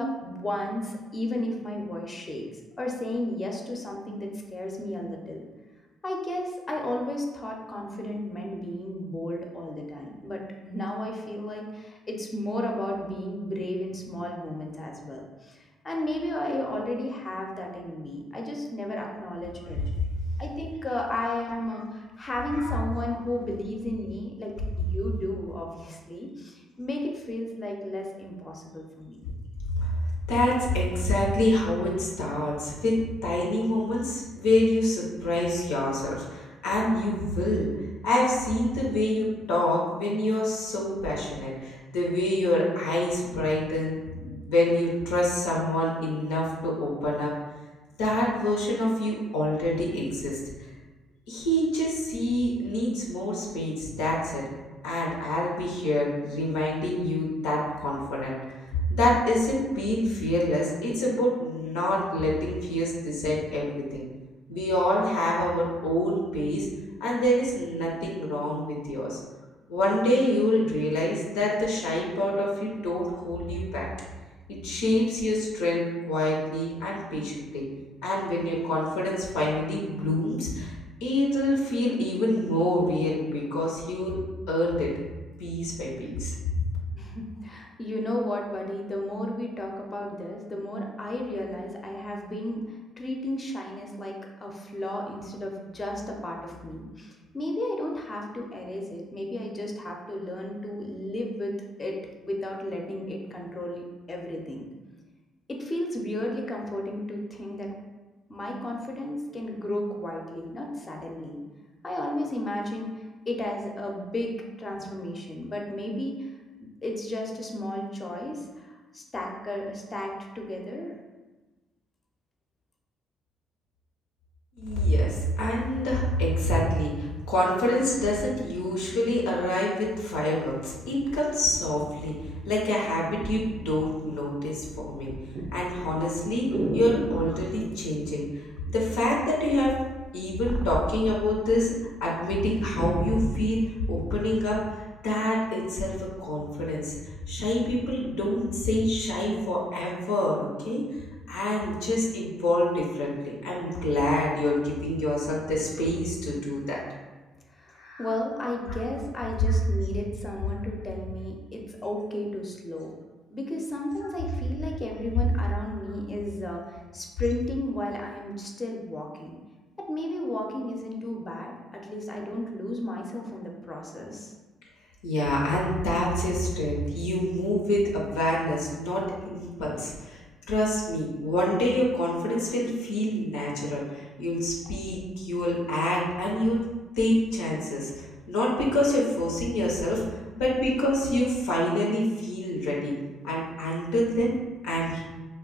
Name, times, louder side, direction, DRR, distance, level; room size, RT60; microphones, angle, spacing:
voice 1, 0.0-5.5 6.0-19.8 20.4-29.2 86.9-102.0 102.2-104.7 105.5-107.7 108.3-111.4 111.8-112.9 113.3-116.3 116.8-120.9 157.5-162.9 163.3-169.4 169.8-174.3, left 1 dB, 35° left, 0 dB, 0.6 m, -33 dB
voice 2, 30.3-37.7 38.0-47.3 48.0-50.4 51.3-54.4 54.8-58.4 58.9-64.0 64.5-66.7 67.0-69.2 69.7-73.9 74.5-77.6 78.0-80.7 81.0-84.2 84.5-84.9 85.4-86.4 124.6-132.1 132.4-135.1 135.5-139.8 140.1-141.7 142.0-143.6 143.9-147.0 147.3-150.8 151.3-153.2 153.4-156.8 157.8-158.0 159.5-159.6 175.0-180.2 180.5-186.7 187.0-190.0 190.4-192.9 193.2-194.3 194.6-195.1, left 1 dB, 90° left, -3 dB, 0.5 m, -27 dB
sound 1, 131.1-132.6 133.2-133.4 133.8-134.3 134.6-137.4 138.6-139.1 139.4-141.7 142.0-142.1 142.4-143.5 144.2-144.3, right 1 dB, 35° right, 0.5 m, -32 dB
2.3 x 2.2 x 3.8 m, 1.2 s
supercardioid pair, 60°, 0 cm